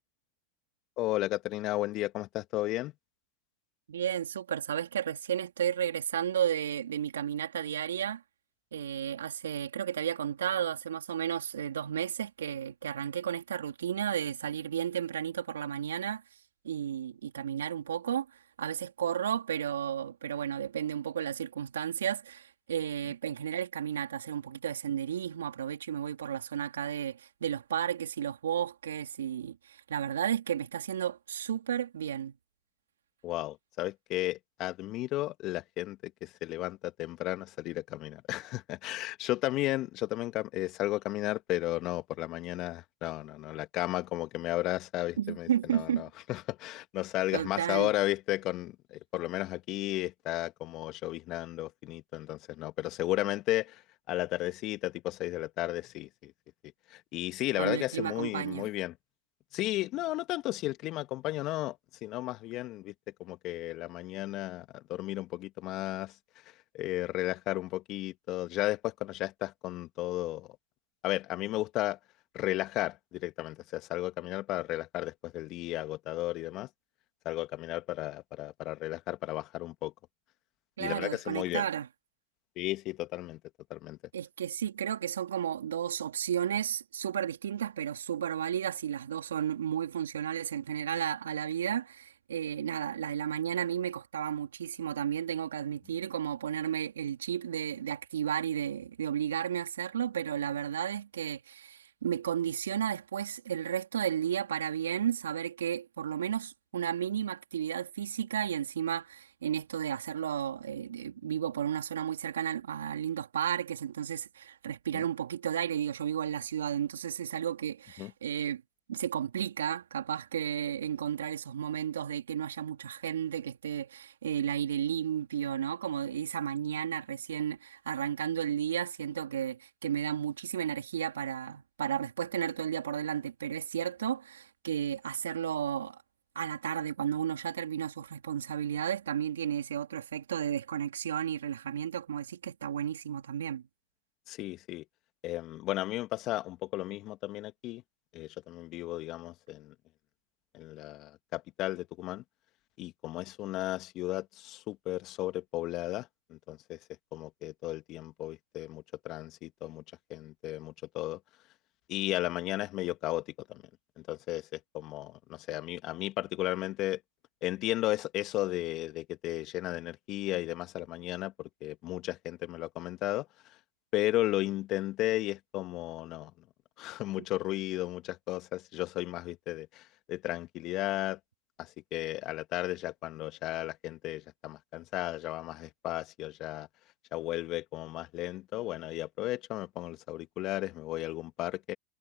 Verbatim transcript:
Hola Caterina, buen día, ¿cómo estás? ¿Todo bien? Bien, súper. Sabés que recién estoy regresando de, de mi caminata diaria. Eh, hace, creo que te había contado, hace más o menos eh, dos meses que, que arranqué con esta rutina de salir bien tempranito por la mañana y, y caminar un poco. A veces corro, pero, pero bueno, depende un poco de las circunstancias. Eh, en general es caminata, hacer un poquito de senderismo, aprovecho y me voy por la zona acá de, de los parques y los bosques y la verdad es que me está haciendo súper bien. Wow, sabes que admiro la gente que se levanta temprano a salir a caminar. Yo también, yo también cam- eh, salgo a caminar, pero no, por la mañana, no, no, no, la cama como que me abraza, ¿viste? Me dice, no, no, no salgas más Total. ahora, ¿viste? Con, eh, por lo menos aquí está como lloviznando finito, entonces no, pero seguramente a la tardecita, tipo seis de la tarde, sí, sí, sí, sí. Y sí, la verdad Cuando que el hace clima muy, muy acompaña. bien. Sí, no, no tanto si el clima acompaña o no, sino más bien, viste, como que la mañana dormir un poquito más, eh, relajar un poquito, ya después cuando ya estás con todo. A ver, a mí me gusta relajar directamente, o sea, salgo a caminar para relajar después del día agotador y demás, salgo a caminar para, para, para relajar, para bajar un poco. Y la verdad Claro, que hace muy bien. desconectar. Sí, sí, totalmente, totalmente. Es que sí, creo que son como dos opciones súper distintas, pero súper válidas y las dos son muy funcionales en general a, a la vida. Eh, nada, la de la mañana a mí me costaba muchísimo también, tengo que admitir, como ponerme el chip de, de activar y de, de obligarme a hacerlo, pero la verdad es que me condiciona después el resto del día para bien saber que por lo menos una mínima actividad física y encima en esto de hacerlo, eh, de- vivo por una zona muy cercana a, a lindos parques, entonces respirar Ujú, un poquito de aire, digo, yo vivo en la ciudad, entonces es algo que ujú. eh, se complica, capaz que encontrar esos momentos de que no haya mucha gente, que esté eh, el aire limpio, ¿no? Como esa mañana recién arrancando el día, siento que que me da muchísima energía para, para después tener todo el día por delante, pero es cierto que hacerlo a la tarde, cuando uno ya terminó sus responsabilidades, también tiene ese otro efecto de desconexión y relajamiento, como decís, que está buenísimo también. Sí, sí. Em, bueno, a mí me pasa un poco lo mismo también aquí. Eh, yo también vivo, digamos, en, en- en la capital de Tucumán y como es una ciudad súper sobrepoblada, entonces es como que todo el tiempo, viste, mucho tránsito, mucha gente, mucho todo. Y a la mañana es medio caótico también. Entonces es como, no sé, a mí, a mí particularmente entiendo eso, eso de, de que te llena de energía y demás a la mañana porque mucha gente me lo ha comentado, pero lo intenté y es como, no, no, no. Mucho ruido, muchas cosas. Yo soy más, viste, de, de tranquilidad, así que a la tarde ya cuando ya la gente ya está más cansada, ya va más despacio, ya, ya vuelve como más lento, bueno, y aprovecho, me pongo los auriculares, me voy a algún parque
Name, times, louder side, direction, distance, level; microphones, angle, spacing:
voice 1, 1.0-2.9 33.2-56.3 56.9-58.9 59.5-62.9 63.2-66.2 66.5-70.5 71.0-72.0 72.3-76.7 77.2-79.9 80.8-81.7 82.6-83.4 83.7-84.0 114.9-115.0 118.0-118.1 144.3-144.8 145.2-147.8 148.1-149.7 150.5-152.2 152.8-156.8 157.1-159.8 160.1-161.2 161.9-163.6 164.0-167.0 167.4-173.6 173.9-176.3 176.8-181.2 181.6-186.7 187.1-191.7, left 17 dB, 55° left, 2.2 m, -34 dB
voice 2, 3.9-8.2 8.7-16.2 16.6-32.4 45.2-46.1 47.3-47.9 57.6-58.7 80.8-81.9 84.1-118.6 118.9-136.0 136.4-143.6, right 9 dB, 85° right, 3.8 m, -33 dB
hypercardioid pair, 80°, 0 cm